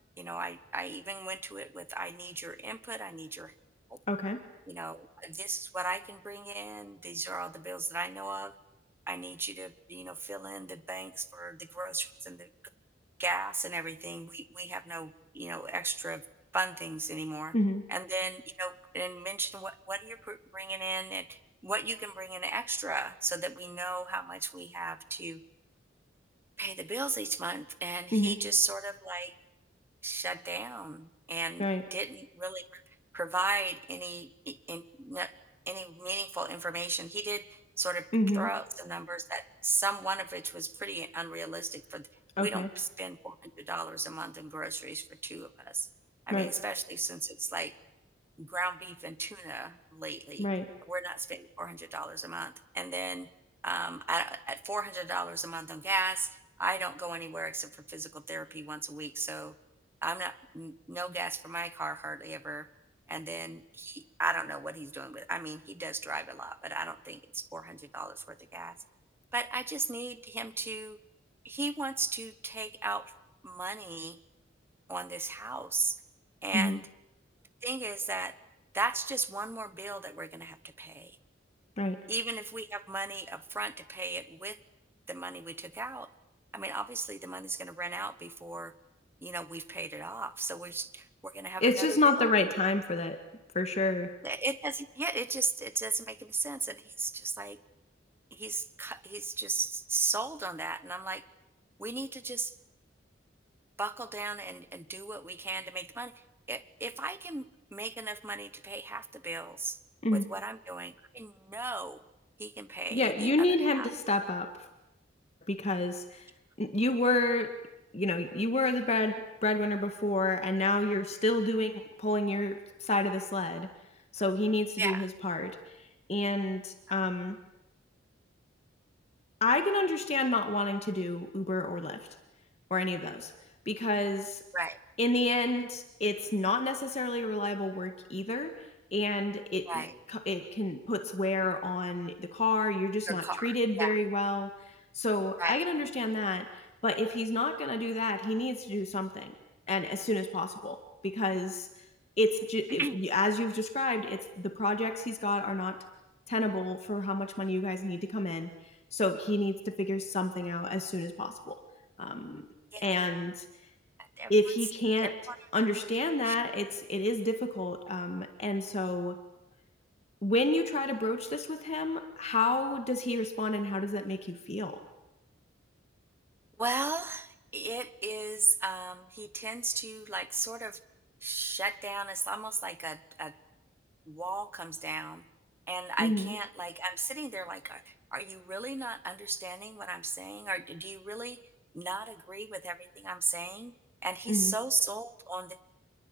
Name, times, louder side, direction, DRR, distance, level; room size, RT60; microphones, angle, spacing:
voice 1, 0.2-3.5 3.9-4.0 4.7-8.6 9.1-12.5 13.2-16.2 16.5-17.5 17.9-25.4 26.6-29.4 30.0-31.7 31.9-32.8 33.1-35.4 35.7-42.1 42.4-45.9 46.3-47.7 48.4-50.5 50.9-53.3 53.6-59.5 60.0-62.7 63.1-68.8 69.3-71.0 71.4-73.1 73.4-74.2 74.9-76.0 76.4-76.9 77.6-78.4 78.7-81.2 82.1-84.6 85.1-86.1 86.5-88.7 89.2-92.1 94.2-97.6 98.3-101.2 101.8-102.5 103.8-107.5 107.7-109.8 110.1-112.0 112.4-113.9 124.8-125.1 134.5-134.8 139.7-139.9 143.1-144.0 145.4-145.6 152.7-153.1 162.7-162.9 164.0-164.3 165.0-165.7 166.2-166.3 176.6-180.8 181.2-183.4 184.1-185.2 185.7-191.4 191.7-193.7 194.0-195.6, right 3 dB, 15° right, 14 dB, 1.0 m, -36 dB
voice 2, 4.1-4.4 17.5-17.8 28.1-28.4 31.6-31.8 38.1-38.5 42.4-42.7 46.3-46.5 50.4-50.7 76.5-76.8 81.8-82.0 91.6-93.2 93.6-94.1 110.0-110.2 112.9-114.7 115.5-116.3 116.6-117.5 117.9-123.7 124.1-125.6 126.1-127.4 129.4-132.0 132.7-133.3 133.7-134.4 135.0-138.5 138.9-139.8 140.1-149.4 149.7-150.8 151.0-151.7 152.2-155.8 156.3-158.5 158.9-161.6 162.0-162.5 162.8-163.5 164.3-165.1 165.5-169.2 170.2-174.8 186.0-186.3 194.3-194.5, left 2 dB, 35° left, 7 dB, 1.8 m, -30 dB
27.5 x 21.5 x 8.7 m, 0.95 s
head